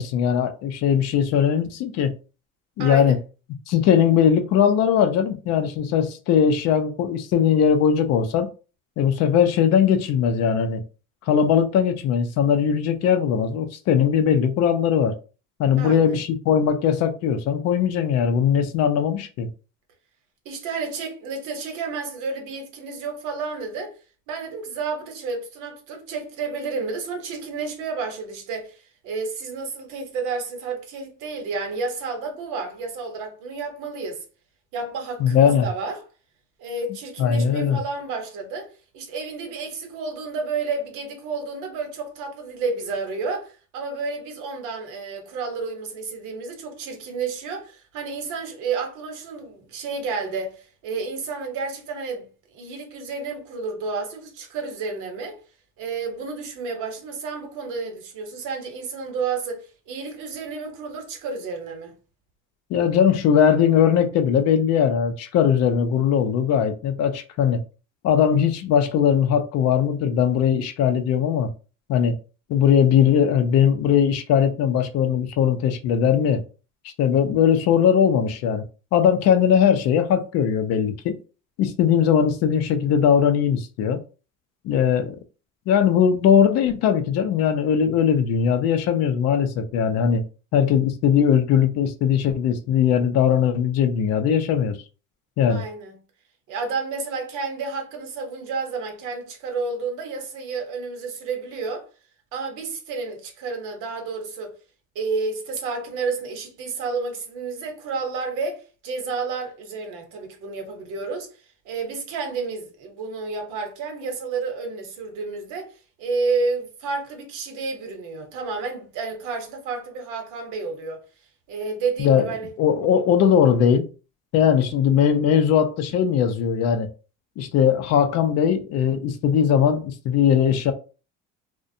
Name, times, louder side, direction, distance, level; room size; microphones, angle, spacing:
voice 1, 0.0-2.1 2.8-3.2 3.7-8.5 9.0-10.8 11.3-15.1 15.6-19.5 35.2-35.7 37.2-37.8 62.7-67.6 68.0-71.5 71.9-72.2 72.5-76.4 77.0-78.6 78.9-81.2 81.6-84.0 84.6-85.2 85.7-90.2 90.5-94.8 95.4-95.6 122.0-122.3 122.6-123.9 124.3-126.9 127.4-130.7, left 8 dB, 55° left, 0.4 m, -20 dB
voice 2, 2.8-3.1 15.8-16.2 20.4-24.0 24.3-34.2 34.7-36.0 36.6-55.4 55.8-61.9 95.5-96.0 96.5-101.9 102.3-104.6 104.9-111.3 111.6-115.7 116.0-121.0 121.5-122.5, right 4 dB, 70° right, 0.9 m, -31 dB
2.5 x 2.1 x 2.6 m
cardioid pair, 150°, 32 cm